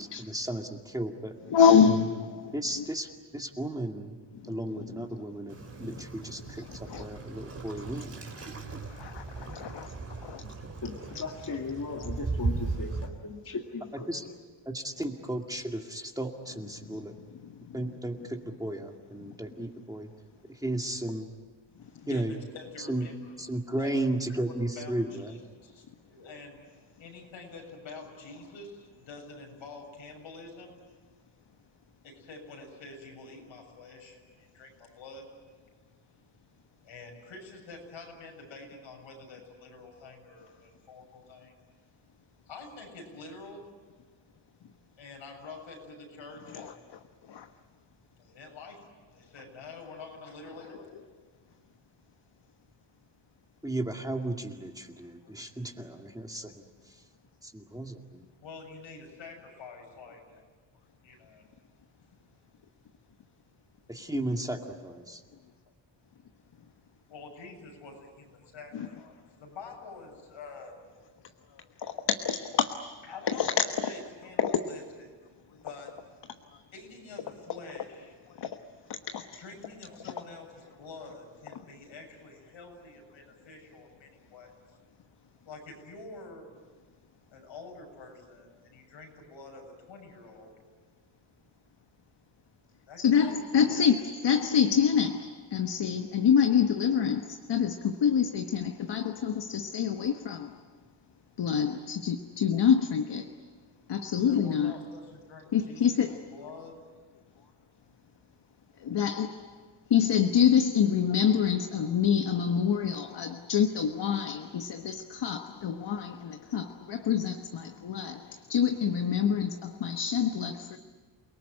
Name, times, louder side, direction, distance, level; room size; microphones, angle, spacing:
voice 1, 0.0-1.4 2.5-4.2 4.5-8.3 13.9-14.3 14.7-17.2 17.7-20.1 20.4-21.3 22.1-22.4 22.8-23.1 23.4-25.4 53.6-57.0 57.4-58.3 63.9-65.2, right 1 dB, 10° right, 2.2 m, -34 dB
voice 2, 1.5-2.9 4.4-5.1 5.8-7.1 8.9-9.9 10.2-10.4 11.1-11.5 16.6-17.2 17.7-17.8 19.2-19.3 46.5-47.0 47.3-47.5 50.9-51.0 68.7-69.0 71.8-72.7 73.2-73.9 74.4-74.6 78.4-78.5 79.1-79.3 80.0-80.2 81.5-81.6 93.0-100.6 101.4-103.3 103.9-104.8 105.5-106.3 108.8-109.6 109.9-120.8, left 7 dB, 65° left, 1.3 m, -27 dB
Waves surf, 5.5-13.1, right 3 dB, 30° right, 3.4 m, -37 dB
voice 3, 10.8-14.3, left 4 dB, 45° left, 2.4 m, -38 dB
voice 4, 21.8-23.3 23.8-23.9 24.5-26.6 27.0-30.8 32.0-35.3 36.8-41.5 42.5-43.6 45.0-46.7 48.2-48.9 49.1-50.9 58.4-60.2 61.0-61.5 67.1-70.8 73.1-75.1 75.6-75.9 76.7-78.1 79.4-84.5 85.5-86.5 87.3-90.5 92.9-93.3 93.6-93.8 104.2-106.8, left 3 dB, 85° left, 7.5 m, -47 dB
29.0 x 19.0 x 9.7 m
cardioid pair, 95°, 46 cm